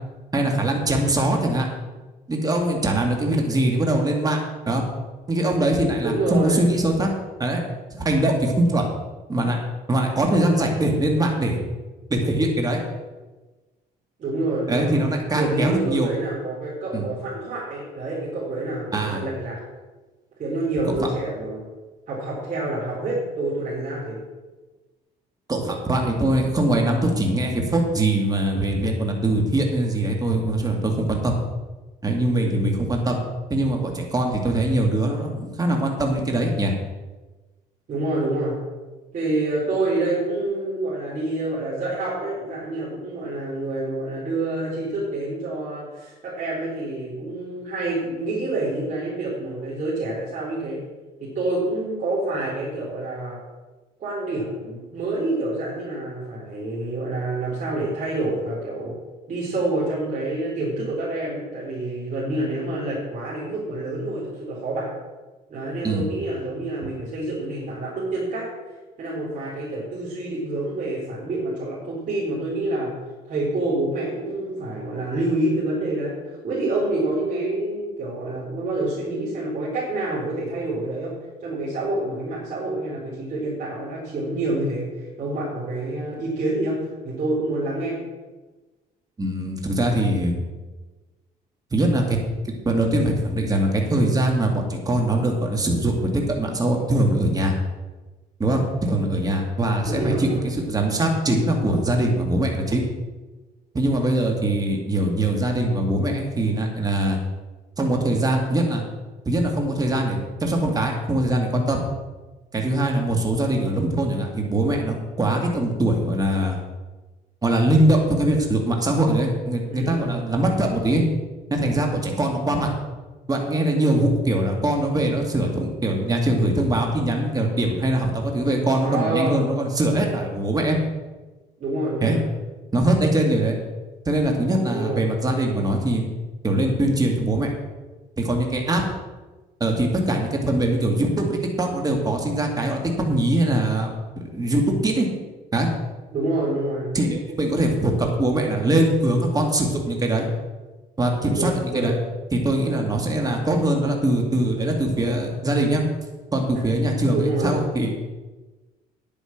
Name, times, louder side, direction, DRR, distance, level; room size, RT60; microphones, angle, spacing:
voice 1, 0.3-1.7 2.3-4.4 4.7-4.8 5.3-7.1 7.4-7.6 7.9-8.9 9.3-9.6 9.9-11.6 12.1-12.8 14.7-16.1 16.9-17.1 18.9-19.2 25.5-31.3 32.0-33.2 33.5-36.7 65.8-66.0 89.2-90.3 91.7-92.2 92.4-97.5 98.4-102.8 103.7-107.2 107.8-108.8 109.3-111.8 112.5-116.6 117.4-121.0 121.5-122.7 123.3-130.8 132.0-132.2 132.7-133.5 134.1-136.0 136.4-137.5 138.2-138.8 139.6-143.9 144.3-145.1 145.5-145.7 146.9-150.2 151.0-152.0 152.3-155.8 156.3-157.9, right 1 dB, 20° right, 2 dB, 2.4 m, -22 dB
voice 2, 6.0-6.7 14.2-15.0 15.3-19.6 20.4-21.6 22.1-24.2 32.2-32.8 37.9-38.6 39.1-50.8 51.2-53.4 54.0-58.9 59.3-64.9 65.5-68.4 69.0-72.9 73.2-81.1 81.4-86.8 87.0-88.0 99.8-100.4 119.7-120.2 128.8-129.5 131.6-132.3 134.7-135.0 146.1-146.9 151.3-151.9 157.1-157.6, right 2 dB, 50° right, -6 dB, 4.1 m, -27 dB
10.0 x 9.1 x 6.1 m, 1.2 s
cardioid pair, 110°, 17 cm